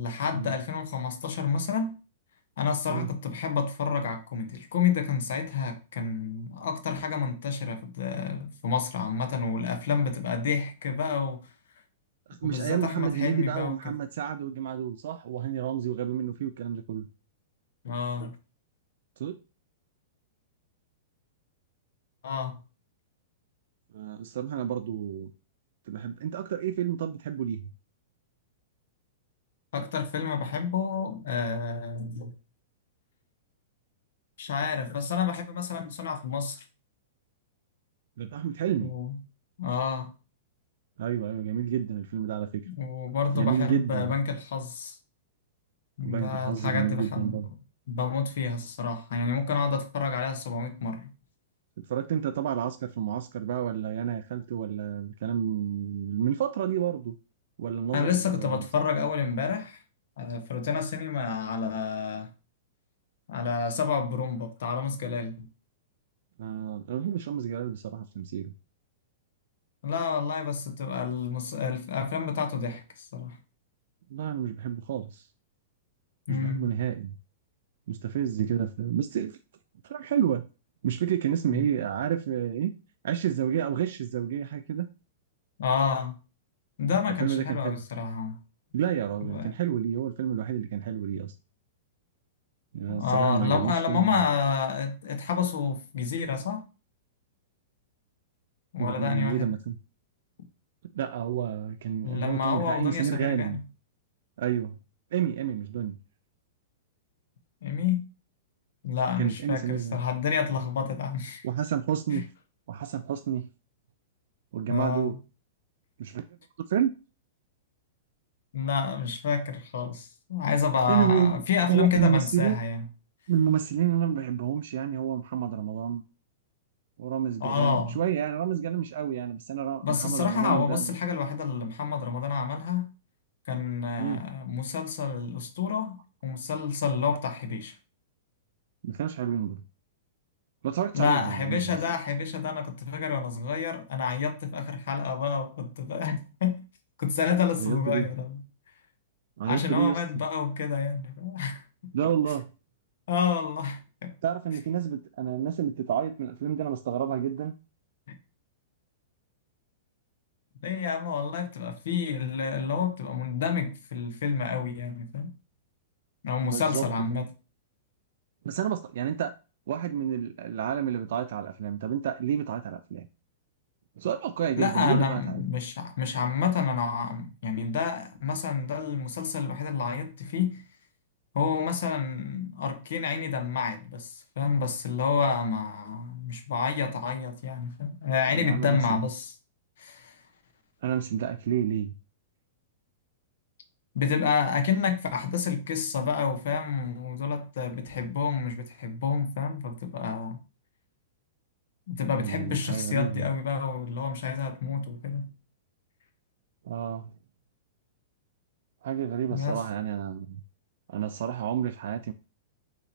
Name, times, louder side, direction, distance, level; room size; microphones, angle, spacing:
voice 1, 0.0-2.0 2.6-11.5 12.5-13.9 17.8-18.3 22.2-22.6 29.7-32.3 34.4-36.6 38.8-39.2 39.6-40.1 42.7-45.0 46.0-47.4 47.9-51.1 57.9-59.8 60.2-62.3 63.3-65.5 69.8-73.4 76.3-76.7 81.5-81.6 85.6-86.2 86.8-88.4 89.2-89.5 92.9-96.6 98.7-99.5 102.0-103.6 107.6-108.0 108.8-111.5 112.1-112.2 114.7-115.1 118.5-122.8 127.4-128.0 129.8-132.9 133.5-137.8 140.9-146.6 147.0-148.4 149.5-151.9 153.1-154.1 158.1-158.2 160.6-165.3 166.2-167.3 174.6-180.6 181.3-189.3 189.8-190.1 193.9-200.4 201.9-205.3 209.3-209.6, left 6 dB, 70° left, 0.8 m, -29 dB
voice 2, 12.3-17.1 19.2-19.4 23.9-25.3 25.9-27.6 38.2-38.9 41.0-42.6 43.3-44.1 46.0-47.5 51.8-57.1 57.6-58.7 66.4-68.5 74.1-75.3 76.3-77.1 77.9-79.4 79.8-80.5 80.8-82.7 83.0-84.9 87.2-87.8 88.7-91.3 92.7-94.2 98.8-99.8 100.9-103.6 104.4-104.8 105.1-106.0 109.2-110.0 111.4-112.3 112.7-113.5 114.5-115.2 116.0-116.4 116.7-116.9 120.9-121.4 121.7-122.6 123.3-126.0 127.0-130.9 134.0-134.2 138.8-139.6 140.6-141.8 147.6-148.1 149.4-150.2 151.9-152.5 154.2-157.6 166.4-167.3 168.4-169.3 169.7-173.1 174.0-175.4 188.3-189.0 190.8-191.9 202.2-203.2 206.6-207.1 208.8-210.4 210.9-212.1, right 10 dB, 65° right, 0.3 m, -29 dB
4.0 x 2.9 x 4.2 m
supercardioid pair, 160°, 0 cm